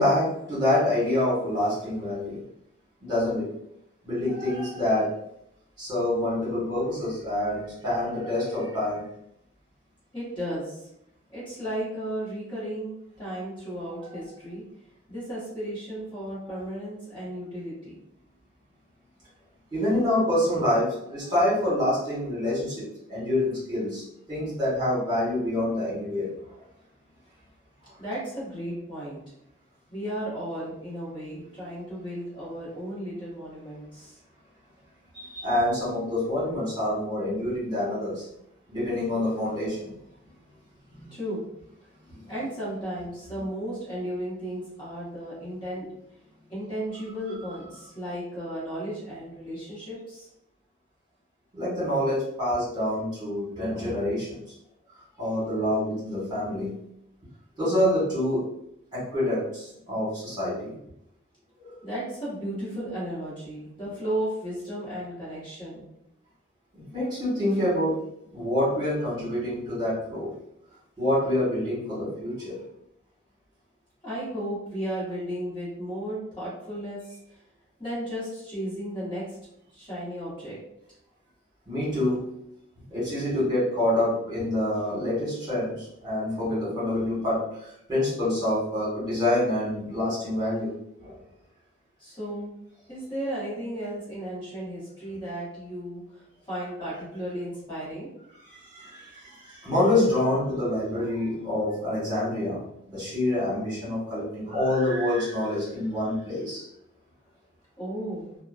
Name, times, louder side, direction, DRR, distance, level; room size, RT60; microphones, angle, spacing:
voice 1, 0.0-2.4 3.0-3.5 4.0-5.1 5.8-9.0 19.7-24.0 24.3-26.6 27.8-27.9 35.1-38.2 38.7-39.9 40.9-41.1 42.1-42.3 51.5-54.4 55.2-56.7 57.6-58.5 58.9-60.7 61.6-61.7 66.9-68.0 68.3-70.3 71.0-72.6 81.7-82.2 82.9-90.7 91.0-91.2 98.5-106.6, left 1 dB, 20° right, -9 dB, 1.4 m, -27 dB
voice 2, 10.1-10.8 11.3-14.6 15.1-17.9 28.0-29.2 29.9-34.2 41.1-41.4 42.3-45.9 46.5-50.3 61.8-65.9 74.0-77.2 77.8-79.4 79.7-80.6 92.0-92.5 92.9-98.1 107.8-108.3, right 1 dB, 25° left, -9 dB, 1.0 m, -34 dB
2.9 x 2.1 x 2.4 m, 0.78 s
head